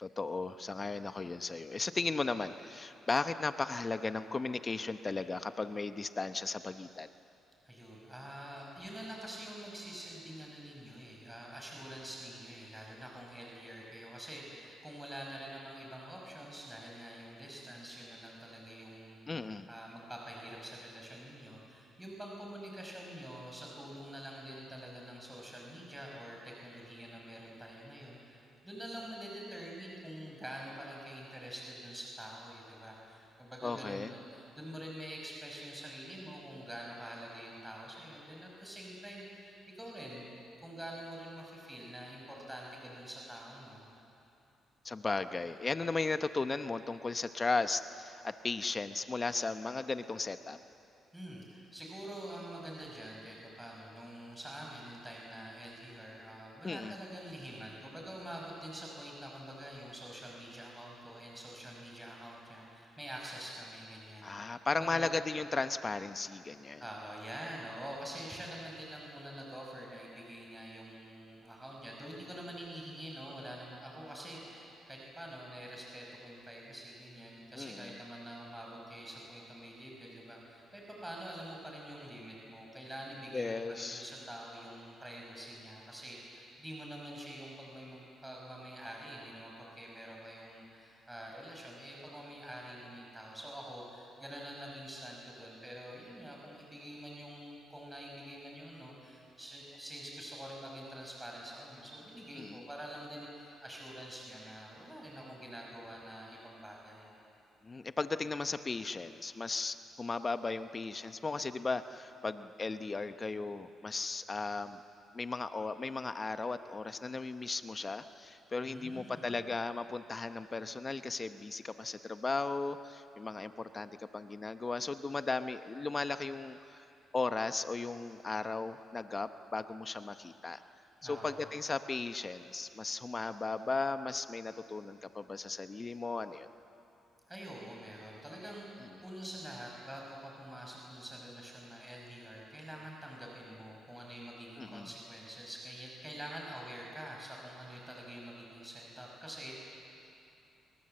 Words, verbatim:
Totoo, sang-ayon ako diyan sa'yo. Eh, sa tingin mo naman, bakit napakahalaga ng communication talaga kapag may distansya sa pagitan? Ayun, ah, yun na lang kasi yung nagsisilbing ano ninyo, eh, ah, assurance ninyo, eh, lalo na kung L D R kayo. Kasi kung wala na rin namang ibang options dahil nga yung distance, yun na lang talaga yung Mm. ah, magpapahirap sa relasyon ninyo. Yung bang komunikasyon nyo sa tulong na lang din talaga ng social media or teknolohiya na meron tayo ngayon, doon na lang made-determine kung gaano ka rin ka-interested dun sa tao, eh, di ba? Kumbaga ganun, Okay. doon mo rin may express yung sarili mo kung gaano kahalaga yung tao sa'yo. Then at the same time, ikaw rin, kung gaano mo rin mafe-feel na importante ka dun sa tao mo. Sa bagay. Eh, ano naman yung natutunan mo tungkol sa trust at patience mula sa mga ganitong setup? Hmm, siguro ang maganda diyan kahit papaano nung sa amin nung time na L D R, ah, wala Mm. talagang lihiman. Kumbaga umabot din sa point na kumbaga yung social media account ko and social media account niya, may access kami ganyan. Ah, parang mahalaga So, din yung transparency, ganyan. ah, yan, oo, kasi siya naman din ang una nag-offer na ibigay niya yung account niya. Though hindi ko naman hinihingi, no? Wala naman ako kasi kahit paano, nairespeto ko yung privacy, ganyan. Kasi kahit Mm. naman na umabot kayo sa point na may libre, di ba? Kahit paano, alam mo pa rin yung limit mo. Kailangan ibigay mo pa rin dun Yes. sa tao yung privacy niya. Kasi di mo naman siya yung pagmay, pagmamayari, hindi naman pagka meron kayong ah, relasyon, eh pagmamayari mo yung tao. So ako, gano'n ang naging stand ko dun. Pero yun nga, kung ibigay man yung, kung naibigay man yung no, si- since gusto ko rin maging transparent sa kanya, so binigay ko Mm. para lang din assurance niya na wala rin akong ginagawa na ibang bagay. Hmm, eh, pagdating naman sa patience, mas humaba ba yung patience mo kasi 'di ba 'pag L D R kayo, mas um, may mga o may mga araw at oras na nami-miss mo siya, pero hindi mo pa Hmm. talaga mapuntahan ng personal kasi busy ka pa sa trabaho, may mga importante ka pang ginagawa. So dumadami lumalaki yung oras o yung araw na gap bago mo siya makita. So pagdating sa Oo. patience, mas humaba ba, mas may natutunan ka pa ba sa sarili mo, ano yun? Ay, oo, meron. Talagang Mm. una sa lahat, bago ka pumasok dun sa relasyon na L D R, kailangan tanggapin mo kung ano yung magiging Mm. consequences. Kaya kailangan aware ka sa kung ano yung talaga yung magiging setup. Kasi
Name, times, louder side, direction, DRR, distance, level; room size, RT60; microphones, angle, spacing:
voice 1, 0.0-7.1 19.3-19.7 33.6-34.1 44.8-50.6 56.6-57.0 64.2-66.8 77.6-77.9 83.3-84.0 102.3-102.6 107.6-114.8 115.1-126.8 127.1-130.6 131.0-136.5 144.6-144.9, left 3 dB, 30° left, 10 dB, 0.8 m, -36 dB
voice 2, 7.7-43.9 51.1-65.1 66.8-107.1 118.6-119.4 131.0-131.5 137.3-149.8, right 1 dB, 10° right, -1 dB, 5.6 m, -46 dB
29.0 x 22.5 x 7.8 m, 2.8 s
cardioid pair, 90°, 0 cm